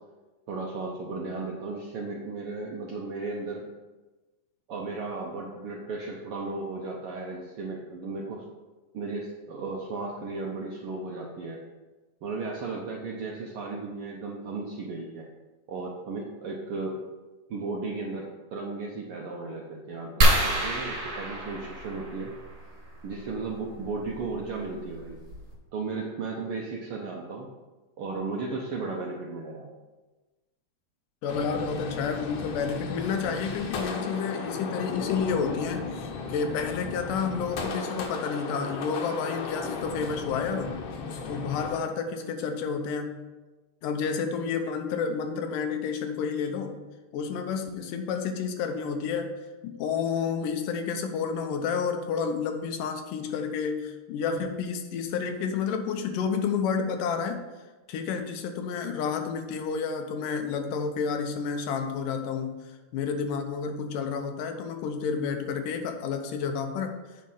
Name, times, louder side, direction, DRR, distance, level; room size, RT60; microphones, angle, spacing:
voice 1, 0.5-3.6 4.7-8.4 8.9-11.6 12.2-15.3 15.7-17.0 17.5-22.3 23.0-25.2 25.7-27.5 28.0-29.7, right 3 dB, 75° right, -2 dB, 1.3 m, -35 dB
sound 1, 20.2-22.6 24.2-24.4 24.9-25.0 25.3-25.5, right 1 dB, 35° right, 2.7 m, -25 dB
voice 2, 31.2-40.8 41.3-43.2 43.8-46.8 47.1-49.3 49.6-57.4 57.9-62.6 62.9-66.9, left 6 dB, 90° left, 6 dB, 2.5 m, -30 dB
sound 2, 31.3-41.8, left 4 dB, 65° left, 2.0 m, -35 dB
8.3 x 5.3 x 5.5 m, 1.2 s
omnidirectional pair, 3.7 m